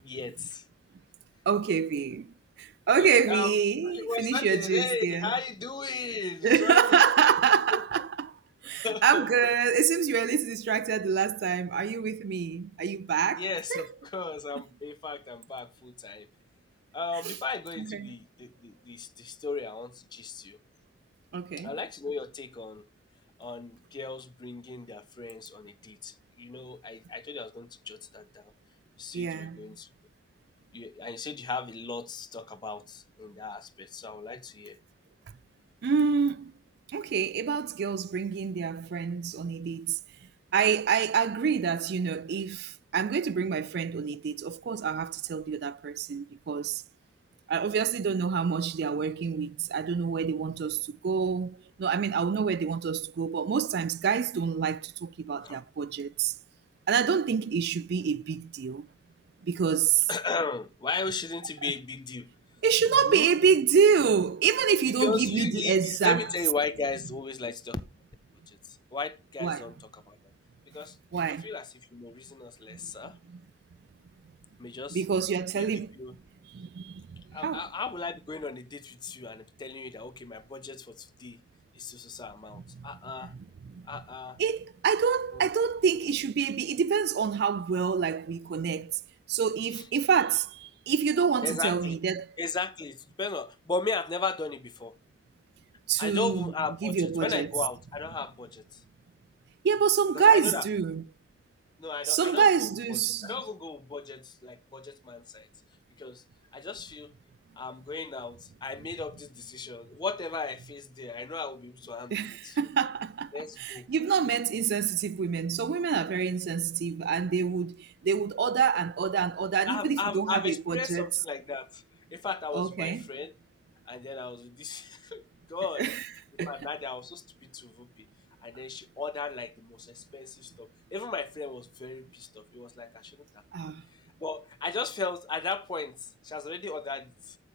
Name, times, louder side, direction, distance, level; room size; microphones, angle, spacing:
voice 1, 0.0-0.6 3.0-3.6 3.8-7.3 7.7-7.8 8.6-9.5 13.3-16.3 16.9-20.6 21.6-22.9 23.4-28.5 29.0-29.9 30.7-34.8 55.4-55.6 60.1-62.3 63.0-63.3 65.0-67.8 68.5-70.2 70.7-71.0 71.2-73.2 74.6-75.0 75.5-75.7 75.9-76.2 77.3-81.4 81.7-83.3 83.9-84.4 85.3-85.5 89.7-89.8 91.4-92.0 92.4-95.0 96.0-98.8 100.1-100.7 101.8-105.5 106.0-106.2 106.5-107.1 107.6-112.6 113.3-113.9 119.7-121.8 122.1-123.3 123.9-125.2 125.5-125.9 126.5-128.1 128.4-133.4 133.9-136.0 136.2-137.4, left 4 dB, 20° left, 0.4 m, -36 dB
voice 2, 1.5-2.3 2.6-5.3 6.4-8.3 8.6-13.4 13.7-13.8 17.8-18.1 21.3-21.7 29.1-29.7 35.8-36.5 36.9-40.0 40.5-46.8 47.5-56.3 56.9-58.8 59.5-60.0 62.6-66.2 69.4-69.6 71.1-71.5 72.7-72.8 73.3-73.4 74.9-75.9 76.5-77.1 77.4-77.6 82.5-82.8 83.6-83.9 84.4-89.0 89.3-92.3 95.9-96.5 96.8-97.5 99.6-101.0 102.0-103.3 112.1-113.3 113.6-117.8 118.0-121.1 122.5-123.0 125.8-126.0 126.4-126.5 133.5-133.8, right 6 dB, 50° right, 0.3 m, -26 dB
13.5 x 5.1 x 3.1 m
head